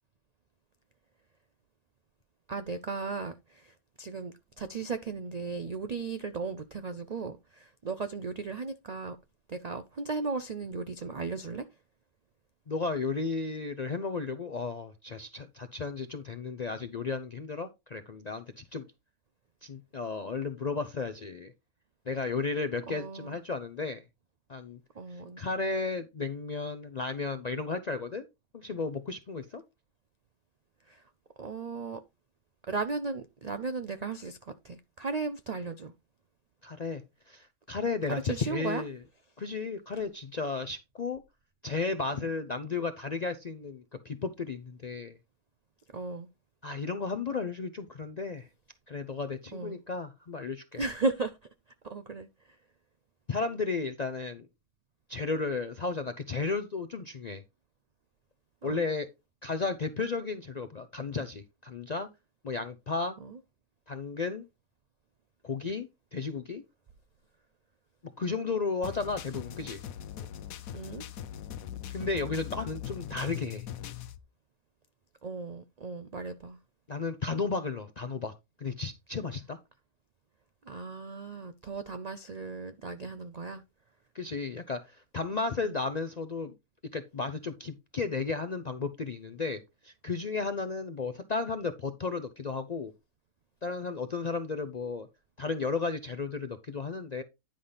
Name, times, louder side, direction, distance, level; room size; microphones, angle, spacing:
voice 1, 2.5-9.2 9.5-11.6 22.9-23.4 25.0-25.4 30.9-31.0 31.4-32.0 32.7-35.9 38.1-38.8 42.1-42.3 45.9-46.3 49.5-49.8 50.8-51.4 51.8-52.3 58.6-58.8 63.2-63.4 70.7-71.1 75.2-76.6 80.6-83.6 85.6-85.8, right 4 dB, 70° right, 0.3 m, -36 dB
voice 2, 12.7-18.9 19.6-21.5 22.1-24.0 24.5-24.8 25.1-28.3 28.5-29.6 36.6-39.0 39.4-41.2 41.6-45.2 46.6-48.5 48.9-50.8 53.3-54.5 55.1-57.4 58.6-59.1 59.4-62.1 62.4-63.2 63.9-64.4 65.4-66.6 68.2-69.8 71.9-73.7 76.9-78.3 78.6-79.6 84.1-86.5 86.9-92.9 93.6-95.1 95.4-97.2, left 4 dB, 55° left, 0.4 m, -34 dB
sound 1, 68.8-74.2, left 10 dB, 80° left, 1.1 m, -41 dB
10.0 x 5.6 x 3.3 m
omnidirectional pair, 1.5 m